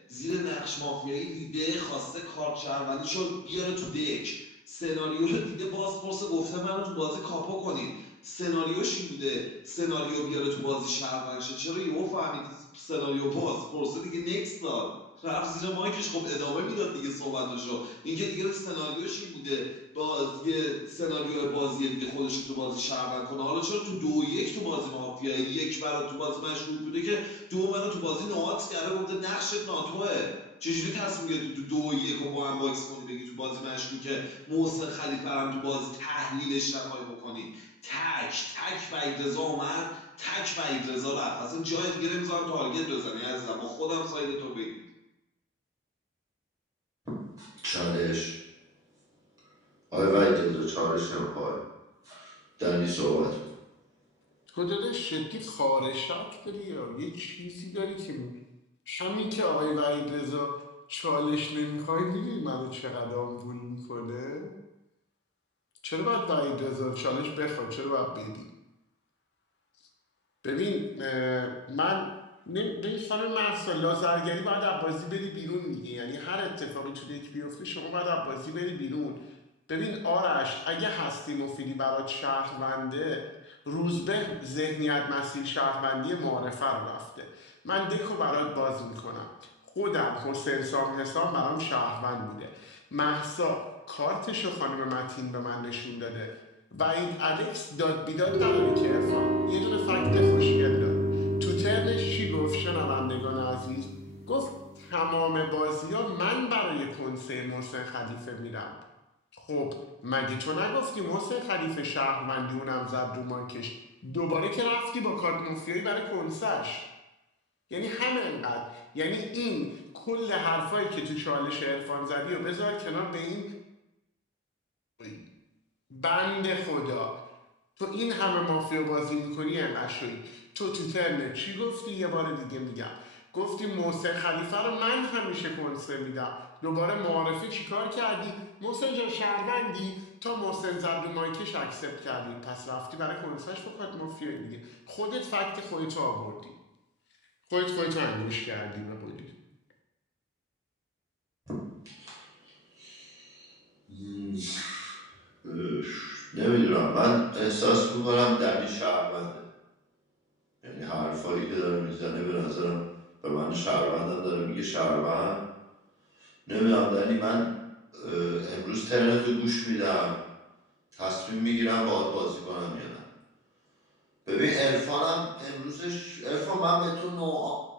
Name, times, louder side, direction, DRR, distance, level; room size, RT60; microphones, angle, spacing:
voice 1, 0.1-4.3 4.7-14.9 15.2-30.3 30.6-44.8, left 2 dB, 35° left, -3 dB, 0.9 m, -32 dB
voice 2, 47.1-48.3 49.9-51.6 52.1-53.4 151.5-151.6 151.8-152.2 152.8-153.5 153.9-155.0 155.4-159.4 160.6-162.8 163.2-165.4 166.2-167.5 167.9-170.1 171.0-173.0 174.3-177.5, right 1 dB, 20° right, -8 dB, 1.6 m, -28 dB
voice 3, 54.5-58.3 58.9-60.5 60.9-64.5 65.8-68.5 70.4-72.1 72.5-79.1 79.7-83.2 83.5-89.3 89.8-93.6 93.9-96.3 96.7-103.9 104.3-104.5 104.8-108.7 109.5-109.7 110.0-113.7 114.0-116.9 117.7-123.4 125.0-125.2 125.9-127.1 127.8-136.3 136.6-138.3 138.6-146.5 147.5-149.3, left 3 dB, 85° left, 3 dB, 0.6 m, -31 dB
sound 1, 98.2-104.5, equal, 40° right, 0.5 m, -27 dB
3.3 x 3.0 x 4.7 m, 0.93 s
head